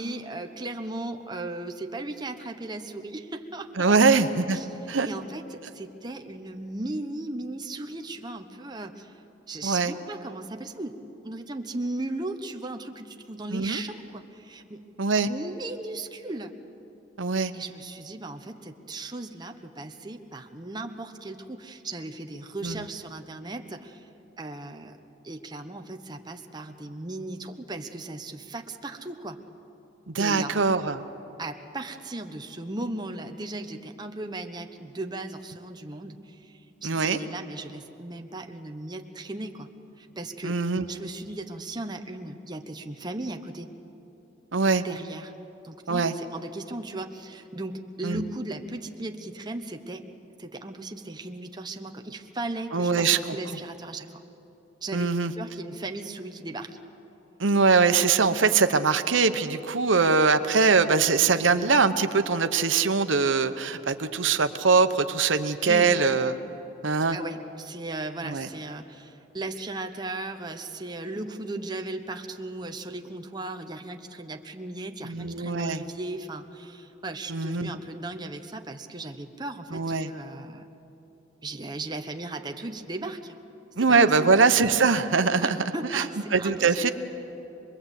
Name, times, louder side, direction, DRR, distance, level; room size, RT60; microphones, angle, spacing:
voice 1, 0.0-3.9 4.5-9.1 9.5-14.8 15.2-16.5 17.5-24.1 24.4-25.0 25.2-29.4 30.2-30.6 31.4-39.7 40.0-40.6 40.9-43.7 44.8-45.3 45.6-50.1 50.4-54.2 54.8-55.1 55.4-56.8 65.7-66.1 67.1-80.7 81.4-83.4 83.8-84.4 85.4-86.9, right 2 dB, 20° right, 5 dB, 1.0 m, -37 dB
voice 2, 3.8-4.6 4.9-5.1 9.6-9.9 13.5-13.8 15.0-15.3 17.2-17.5 22.6-22.8 30.1-31.0 36.8-37.2 40.4-40.8 44.5-44.8 45.9-46.1 48.0-48.2 52.7-53.4 54.9-55.3 57.4-66.4 66.8-67.2 68.2-68.5 75.0-75.8 77.3-77.7 79.7-80.1 83.8-85.6 85.9-86.0 86.3-86.9, right 4 dB, 90° right, 9 dB, 0.9 m, -22 dB
25.0 x 21.0 x 8.3 m, 2.9 s
head